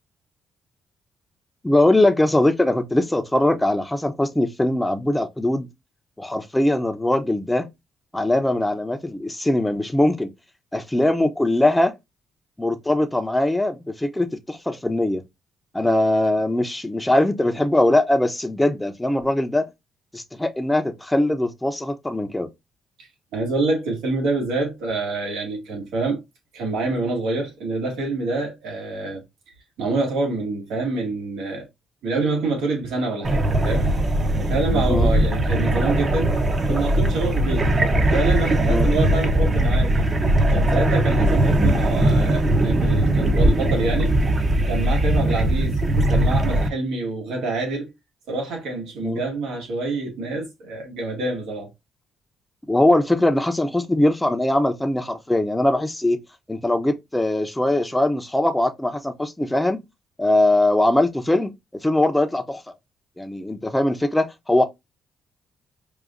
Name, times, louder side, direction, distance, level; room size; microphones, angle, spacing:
voice 1, 1.6-5.7 6.2-7.7 8.1-10.3 10.7-12.0 12.6-15.2 15.7-19.7 20.1-22.5 34.8-35.1 38.7-38.9 45.2-45.4 49.0-49.2 52.7-56.2 56.5-59.8 60.2-62.6 63.2-64.6, left 1 dB, 10° left, 0.7 m, -21 dB
voice 2, 23.0-26.2 26.5-29.2 29.8-31.7 32.0-33.9 34.4-36.3 36.7-37.7 38.1-40.1 40.5-44.1 44.7-47.9 48.3-51.7, right 3 dB, 85° right, 1.8 m, -26 dB
sound 1, 33.2-46.7, right 1 dB, 35° right, 0.8 m, -20 dB
4.9 x 2.5 x 2.4 m
cardioid pair, 90°, 0 cm